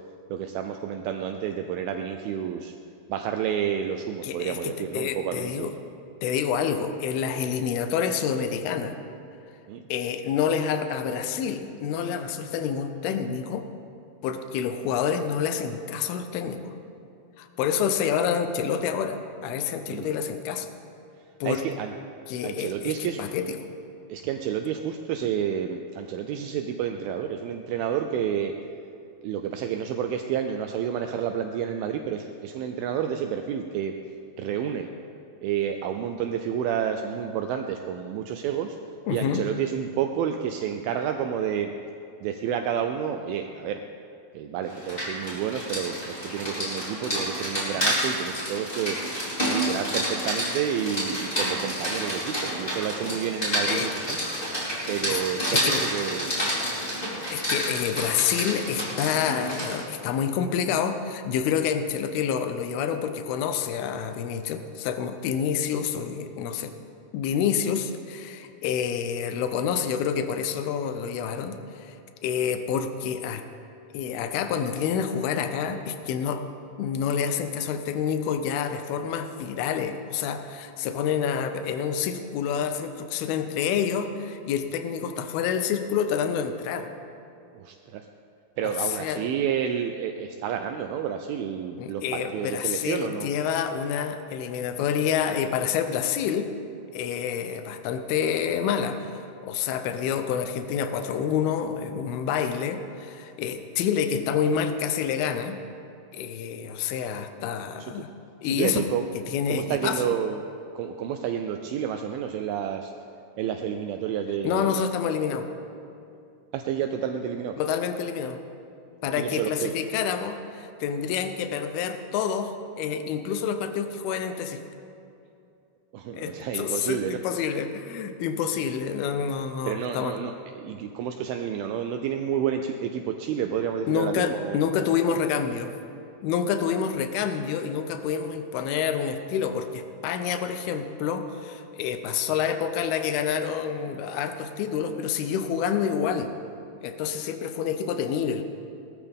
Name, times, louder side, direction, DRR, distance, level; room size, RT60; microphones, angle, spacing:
voice 1, 0.3-2.7 3.1-5.7 9.7-9.8 19.9-20.2 21.4-21.9 22.4-23.2 24.1-28.5 29.2-33.9 34.4-34.9 35.4-38.8 39.1-41.7 42.2-43.8 44.3-49.0 49.5-54.2 54.9-56.3 56.6-56.7 87.5-88.1 88.6-93.3 107.9-108.1 108.6-109.0 109.5-110.5 110.8-112.9 113.4-114.8 116.5-117.6 119.2-119.8 125.9-127.2 129.7-134.6, right 8 dB, 80° right, 5 dB, 2.2 m, -30 dB
voice 2, 4.2-5.7 6.2-9.0 9.9-13.7 14.2-16.7 17.4-20.7 21.4-21.6 22.3-23.6 39.1-39.4 53.7-53.9 55.1-55.2 55.5-55.8 57.3-66.7 67.1-71.9 72.2-73.4 73.9-76.4 76.8-86.9 88.6-89.2 91.8-96.5 96.9-105.6 106.1-108.1 108.4-108.9 109.1-110.2 114.4-115.5 117.6-118.4 119.0-124.6 126.1-130.2 133.9-135.7 136.2-146.3 146.8-148.4, left 7 dB, 80° left, 8 dB, 2.6 m, -28 dB
Rain, 44.7-59.8, equal, 15° left, 3.4 m, -29 dB
19.5 x 13.0 x 3.6 m, 2.6 s
omnidirectional pair, 4.7 m